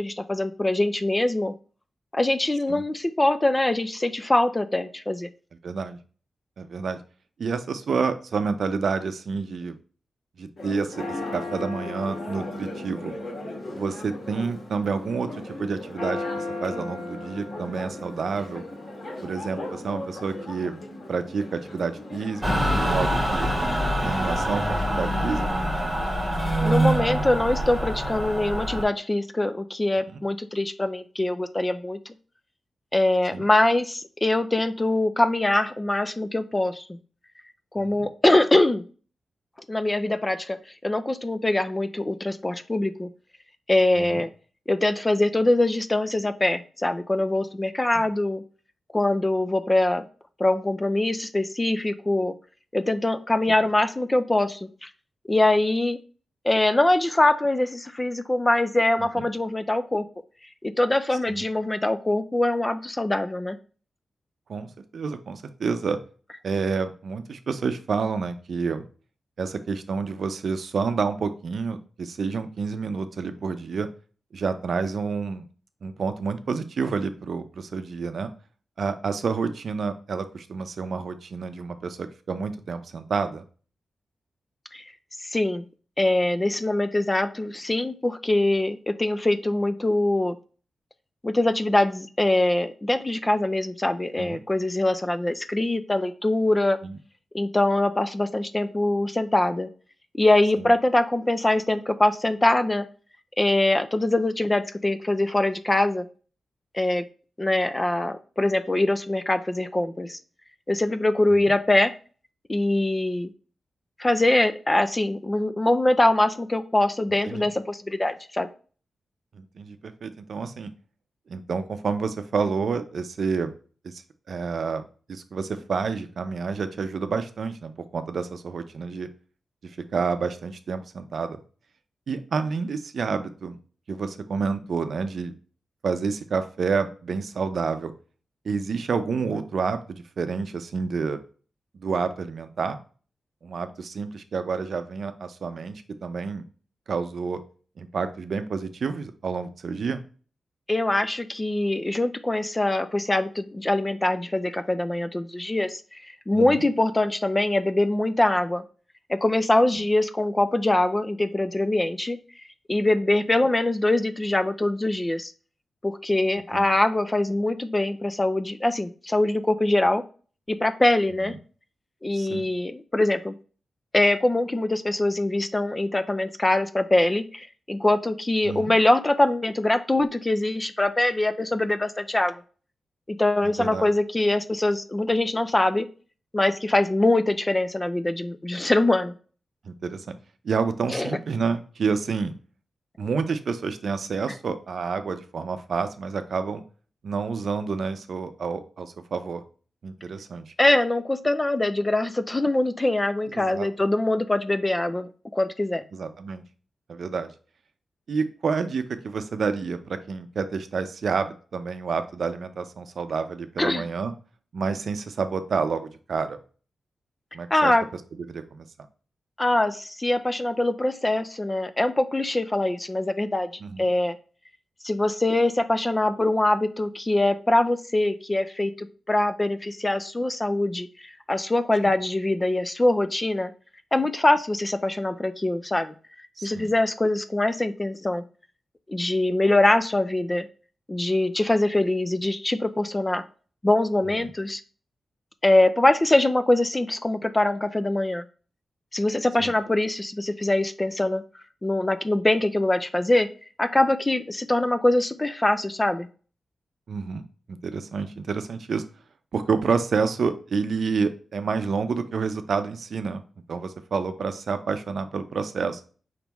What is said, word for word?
a gente tá fazendo por a gente mesmo, a gente Sim. não se importa, né, a gente sente falta até de fazer. É verdade, é verdade. E essa sua sua mentalidade, assim, de de ter esse esse café da manhã nutritivo, você tem também algum outro tipo de atividade que você faz ao longo do dia que também é saudável? Por exemplo, você é uma pessoa que pratica atividade física, tem um hobby que tem relação com atividade física? No momento eu não estou praticando nenhuma atividade física, o que é Uhum. muito triste pra mim, porque eu gostaria muito. Eh, Sim. mas eu tento caminhar o máximo que eu posso. Uhum. Como na minha vida prática, eu não costumo pegar muito o transporte público, Uhum. eh, eu tento fazer todas as distâncias a pé, sabe. Quando eu vou ao supermercado, quando vou pra pra um compromisso específico, eu tento caminhar o máximo que eu posso. E aí, eh, não é de fato um exercício físico, mas é uma forma Uhum. de movimentar o corpo. E toda forma de Sim. movimentar o corpo é um hábito saudável, né. Com certeza, com certeza. Eh, muitas pessoas falam, né, que essa questão de você só andar um pouquinho, que sejam quinze minutos ali por dia, já traz um um ponto muito positivo ali para o para o seu dia, né. A a sua rotina, ela costuma ser uma rotina de uma pessoa que fica muito tempo sentada? Sim, eh, nesse momento exato, sim, porque eu tenho feito muito muitas atividades, eh, dentro de casa mesmo, sabe, eh, Uhum. coisas relacionadas à escrita, leitura, Sim. então eu passo bastante tempo sentada. E aí, Sim. pra tentar compensar esse tempo que eu passo sentada, eh, todas as atividades que eu tenho que fazer fora de casa, eh, né, a por exemplo, ir ao supermercado fazer compras, eu sempre procuro ir Uhum. a pé e fazer, assim, mo movimentar o máximo que eu posso dentro Entendi. dessa possibilidade, sabe. Entendi, perfeito. Então, assim, então conforme você falou, esse esse, eh, isso que você faz de caminhar já te ajuda bastante, né, por conta dessa sua rotina de de ficar bastante tempo sentada. E além desse hábito que você comentou, né, de fazer esse café bem saudável, existe algum outro hábito diferente, assim, de do hábito alimentar? Um hábito simples que agora já vem à à sua mente, que também causou impactos bem positivos ao longo do seu dia? Eu acho que junto com essa com esse hábito de alimentar, de fazer café da manhã todos os dias, muito Uhum. importante também é beber muita água. É começar os dias com um copo de água em temperatura ambiente e beber pelo menos dois litros de água todos os dias, porque a Entendi. água faz muito bem pra saúde, assim, saúde do corpo em geral e pra pele, né. Uhum. Sim. E, por exemplo, é comum que muitas pessoas invistam em tratamentos caros pra pele, enquanto que o Uhum. melhor tratamento gratuito que existe pra pele é a pessoa beber bastante água. Então É isso é uma verdade. coisa que as pessoas muita gente não sabe, mas que faz muita diferença na vida de um de um ser humano. Interessante. E algo tão simples, né, que, assim, muitas pessoas têm acesso à água de forma fácil, mas acabam não usando, né, isso ao ao seu favor. Interessante. É, não custa nada, é de graça, todo mundo tem água em casa e Exato. todo mundo pode beber água o quanto quiser. Exatamente, é verdade. E qual é a dica que você daria para quem quer testar esse hábito também, o hábito da alimentação saudável ali pela manhã, mas sem se sabotar logo de cara? Como é que você acha que a Ah pessoa deveria começar? ah, se apaixonar pelo processo, né. É um pouco clichê falar isso, mas é verdade. Uhum. Eh, se você se apaixonar por um hábito que é pra você, que é feito pra beneficiar a sua saúde, a sua Sim. qualidade de vida e a sua rotina, é muito fácil você se apaixonar por aquilo, sabe. Se você Sim. fizer as coisas com essa intenção de melhorar a sua vida, de te fazer feliz e de te proporcionar bons Uhum. momentos, eh, por mais que seja uma coisa simples como preparar um café da manhã, se você se Sim. apaixonar por isso, se você fizer isso pensando no naqui no bem que aquilo vai te fazer, acaba que se torna uma coisa super fácil, sabe. Uhum. Interessante, interessante isso, porque o processo ele é mais longo do que o resultado em si, né. Então você falou para se apaixonar pelo processo.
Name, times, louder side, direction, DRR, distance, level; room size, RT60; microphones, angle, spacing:
voice 1, 0.0-1.5 2.1-5.3 26.6-32.0 32.9-37.0 37.7-38.8 39.7-40.6 40.8-43.1 43.7-44.3 44.7-48.4 48.9-50.1 50.4-52.3 52.7-54.9 55.3-56.0 56.4-60.0 60.6-63.6 84.7-84.8 85.2-85.6 86.0-90.4 91.2-96.8 97.3-99.7 100.1-102.9 103.4-106.1 106.7-107.0 107.4-110.2 110.7-111.9 112.5-113.3 114.0-118.5 150.7-156.0 156.3-158.6 159.1-162.2 162.7-165.3 165.8-170.0 170.5-171.3 172.0-173.3 173.9-182.4 183.1-185.9 186.3-189.1 190.9-191.1 200.6-205.8 213.6-213.9 217.5-217.8 219.4-223.5 223.8-224.2 224.8-233.5 233.9-235.9 236.4-238.2 238.9-240.5 240.9-243.2 243.6-244.6 245.4-248.2 248.9-251.2 251.6-253.3 253.6-256.1, left 2 dB, 20° left, 10 dB, 0.4 m, -23 dB
voice 2, 5.6-6.0 6.6-7.0 7.4-9.8 10.4-13.1 13.8-18.6 19.2-20.8 21.1-23.5 24.0-25.6 30.1-30.2 33.3-33.5 37.8-38.1 44.0-44.2 47.9-48.1 53.5-53.6 59.1-59.3 61.3-61.5 64.5-66.0 66.4-68.8 69.4-73.9 74.3-75.5 75.8-78.3 78.8-83.4 94.2-94.4 96.8-97.0 100.6-100.7 111.3-111.5 117.2-117.5 119.3-120.7 121.3-123.5 123.8-124.0 124.3-124.8 125.1-129.1 129.9-131.4 132.1-133.6 133.9-135.3 135.8-137.9 138.4-141.2 141.7-142.8 143.4-146.4 146.9-147.4 147.8-150.0 156.3-156.6 166.5-166.7 171.2-171.4 172.1-172.5 178.4-178.7 183.4-183.9 189.6-190.2 190.4-192.3 193.0-196.6 197.0-199.4 199.8-200.5 203.3-203.7 205.9-206.4 206.9-207.3 208.1-214.1 214.5-216.4 217.3-217.7 218.3-218.6 223.6-223.9 236.4-236.7 249.4-249.5 256.9-257.2 257.5-258.8 259.3-263.2 263.5-265.8, right 5 dB, 70° right, 9 dB, 0.6 m, -29 dB
Church bell, 10.6-25.5, left 2 dB, 60° left, 2.1 m, -36 dB
Mechanical fan, 22.4-28.8, right 1 dB, 10° right, 1.6 m, -25 dB
5.0 x 3.5 x 3.0 m, 0.39 s
wide cardioid pair, 100°, 0 cm